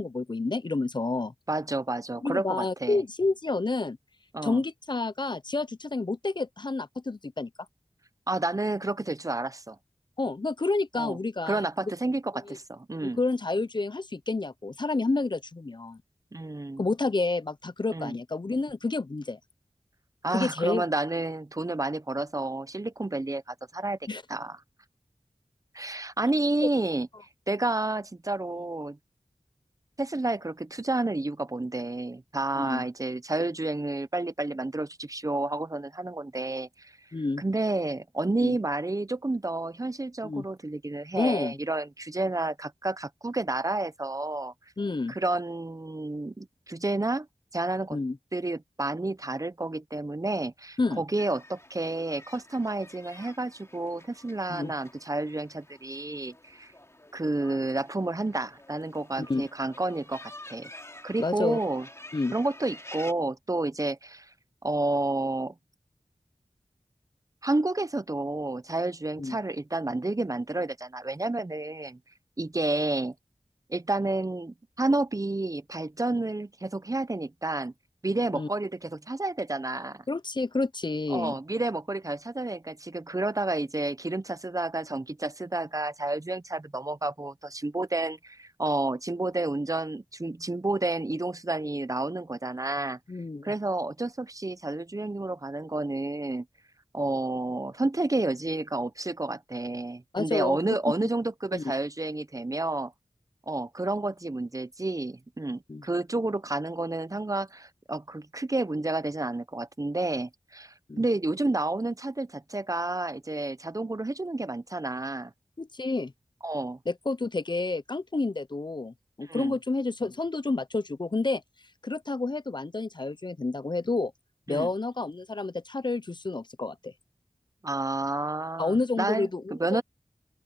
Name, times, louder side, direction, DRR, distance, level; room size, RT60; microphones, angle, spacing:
voice 1, 0.0-1.3 2.2-4.0 4.4-7.5 10.2-11.6 12.5-12.6 13.0-16.0 16.8-19.4 20.3-20.8 24.1-24.2 32.6-32.9 37.1-37.4 38.4-38.5 40.2-40.5 41.2-41.6 44.8-45.2 47.9-48.2 50.8-51.0 54.5-54.7 59.2-59.5 61.2-61.6 62.1-62.3 69.2-69.4 78.3-78.5 80.1-81.4 93.1-93.5 100.1-100.6 101.5-101.6 105.7-105.8 110.9-111.0 115.6-116.1 116.9-121.4 121.8-124.1 124.5-126.9 128.6-129.8, left 3 dB, 40° left, 0.6 m, -29 dB
voice 2, 1.5-3.0 4.3-4.6 8.3-9.8 11.0-11.2 11.4-13.2 16.3-16.8 17.9-18.1 20.2-24.0 24.3-24.6 25.7-29.0 30.0-36.9 37.4-44.5 45.1-47.3 47.5-48.0 48.3-56.7 57.1-60.7 61.0-61.9 62.3-64.3 64.6-65.5 67.4-72.0 72.4-73.1 73.7-77.7 78.0-80.0 81.1-93.0 93.4-96.5 96.9-102.9 103.5-115.3 116.4-116.8 119.3-119.6 124.5-124.7 127.6-129.8, right 2 dB, 30° right, 0.7 m, -30 dB
sound 1, 51.2-63.1, left 1 dB, 25° left, 2.9 m, -50 dB
open air
wide cardioid pair, 65°, 12 cm